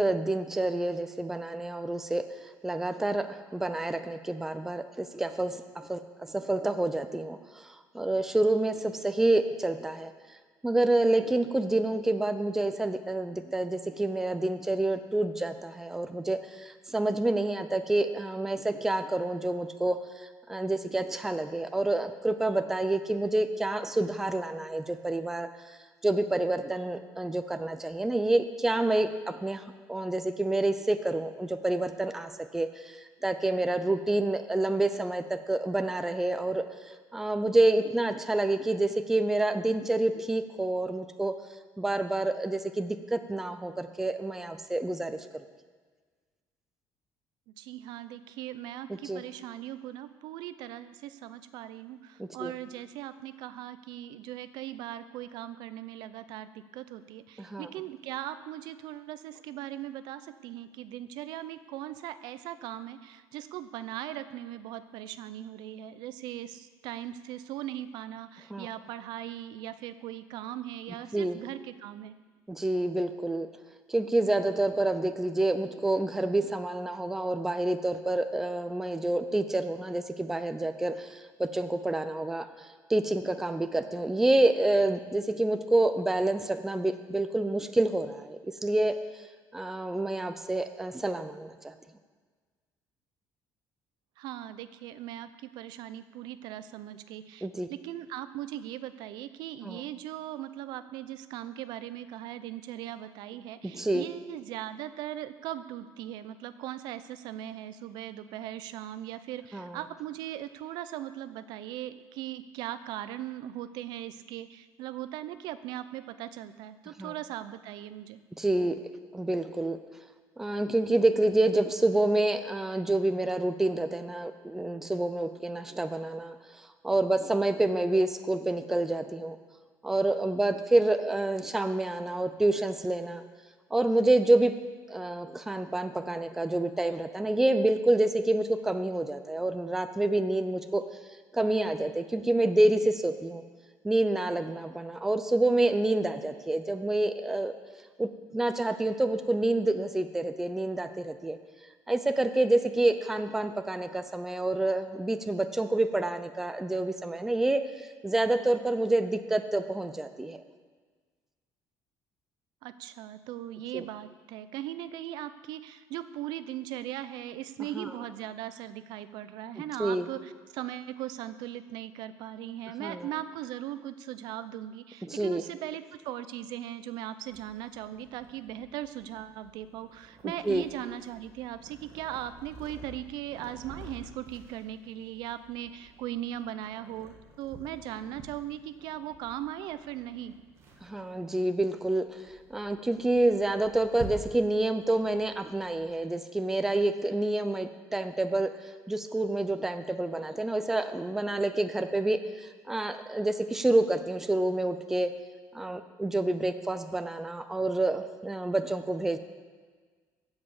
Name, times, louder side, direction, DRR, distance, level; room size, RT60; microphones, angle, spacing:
voice 1, 0.0-2.2 2.6-5.6 5.9-10.1 10.6-25.5 26.0-29.6 29.9-33.0 33.2-36.6 37.1-41.3 41.8-45.4 49.0-49.2 52.2-52.5 57.4-57.7 68.5-68.7 71.1-71.4 72.5-73.5 73.9-82.5 82.9-88.9 89.5-91.7 97.4-97.7 99.6-99.8 103.6-104.0 109.5-109.8 117.0-117.1 118.4-118.8 119.1-119.8 120.4-126.4 126.8-129.4 129.8-133.2 133.7-134.5 134.9-140.8 141.3-143.4 143.8-147.5 148.0-151.4 151.9-157.6 158.0-160.4 163.7-163.8 167.7-167.9 169.8-170.1 172.8-173.1 175.1-175.4 180.2-180.6 190.8-192.1 192.5-198.5 198.9-205.1 205.5-209.2, right 2 dB, 5° right, 9 dB, 0.4 m, -28 dB
voice 2, 47.6-72.2 94.2-118.2 162.6-190.3, right 12 dB, 75° right, 13 dB, 0.6 m, -39 dB
Purr, 177.3-196.0, right 2 dB, 35° right, 1.6 m, -50 dB
16.0 x 5.5 x 7.1 m, 1.5 s
cardioid pair, 175°, 7 cm